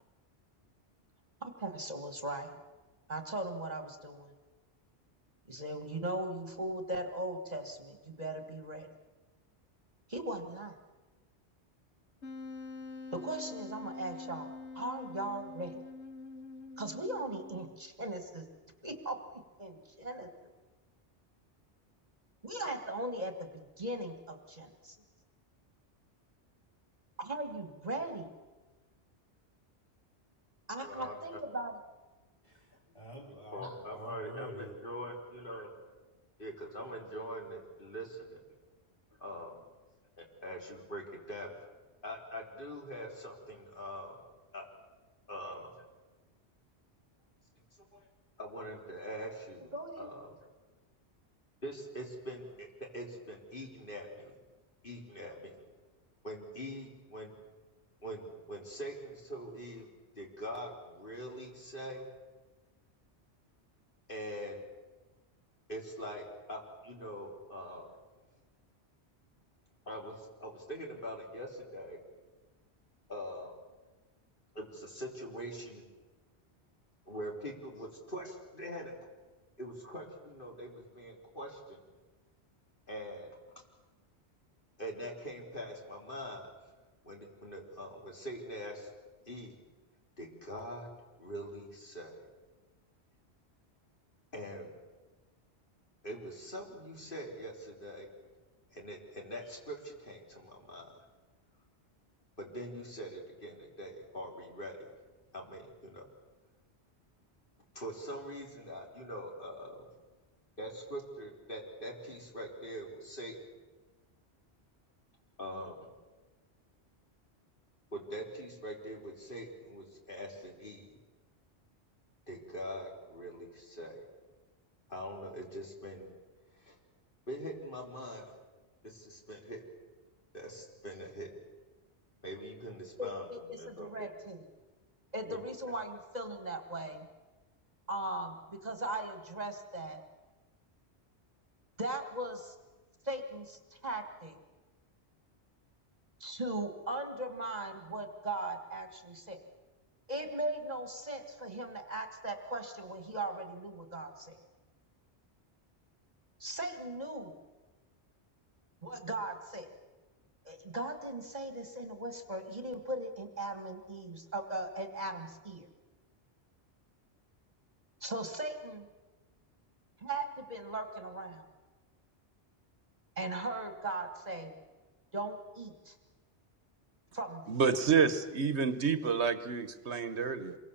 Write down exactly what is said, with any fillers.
My pastor was right. I told him what I was doing. He said, you know, when you fool with that Old Testament, you better be ready. He wasn't lying. The question is, I'm going to ask y'all, are y'all ready? Because we only in Genesis. We only in Genesis. We are only at the beginning of Genesis. Are you ready? I, I think about it. I'm, well, I'm, already, I'm enjoying, you know, yeah, because I'm enjoying it, listening uh, as you break it down. I, I do have something uh, I, uh, I wanted to ask you. Uh, this it's been it's been eating at me, eating at me. When Eve, when when when Satan told Eve, did God really say? And it's like, uh, you know, uh, I was I was thinking about it yesterday. Uh, it was a situation where people was questioned. They had a, it was questioned. You know, they was being questioned, and and that came past my mind when the, when the, uh, when Satan asked Eve, "Did God really say?" And it was something you said yesterday, and it, and that scripture came to my mind. But then you said it again today. Are we ready? I mean, you know, for some reason, I, you know, uh, that scripture, that that piece right there was Satan. Um, but that piece right there with Satan was asking Eve, did God really say? I don't know, it just been, been hitting my mind. This has been hit. That's been a hit. Maybe you can expound. It, it, it's a direct hit. And the reason why you're feeling that way, um, because I addressed that, that was Satan's tactic to undermine what God actually said. It made no sense for him to ask that question when he already knew what God said. Satan knew what God said. God didn't say this in a whisper. He didn't put it in Adam and Eve's, uh, uh, in Adam's ear. So Satan had to have been lurking around and heard God say, "Don't eat from this." But sis, even deeper, like you explained earlier,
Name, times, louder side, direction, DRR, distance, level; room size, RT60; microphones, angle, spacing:
voice 1, 1.4-2.6 3.1-4.3 5.5-8.9 10.1-10.7 13.1-15.8 16.8-18.5 18.8-20.3 22.4-25.0 27.2-28.3 30.7-31.8 33.6-33.8 49.7-50.1 133.0-134.4 135.1-137.1 137.9-140.0 141.8-142.5 143.0-144.4 146.2-149.4 150.1-154.4 156.4-157.3 158.8-159.8 160.4-165.7 168.0-168.9 170.0-171.5 173.2-174.5 175.1-176.0 177.1-177.4, right 1 dB, 40° right, 7 dB, 1.8 m, -38 dB
Wind instrument woodwind instrument, 12.2-17.9, left 3 dB, 90° left, 1.7 m, -46 dB
voice 2, 30.8-31.2 32.9-33.0 33.5-35.7 36.4-38.4 39.2-39.7 40.2-41.7 42.0-44.2 44.5-44.7 45.3-45.7 47.9-48.1 48.4-49.7 50.0-50.3 51.6-52.7 52.9-54.3 54.8-55.6 56.2-57.3 58.0-59.9 60.2-62.1 64.1-64.6 65.7-67.9 69.9-72.0 73.1-73.6 74.5-75.8 77.1-78.9 79.6-81.8 82.9-83.5 84.8-86.5 87.0-88.9 89.3-89.6 90.2-90.9 91.2-92.2 94.3-94.7 96.0-98.1 98.7-101.0 102.4-104.8 105.3-106.1 107.7-109.9 110.6-113.4 115.4-115.9 117.9-120.9 122.3-124.0 124.9-126.1 126.5-126.8 127.3-128.3 128.8-129.6 130.3-131.3 132.2-134.1 135.2-135.4, equal, 50° left, 0 dB, 4.3 m, -43 dB
voice 3, 32.4-34.7, equal, 25° left, -2 dB, 5.3 m, -47 dB
voice 4, 177.5-180.6, right 5 dB, 75° right, 12 dB, 1.4 m, -29 dB
27.0 x 23.0 x 7.2 m, 1.2 s
omnidirectional pair, 1.1 m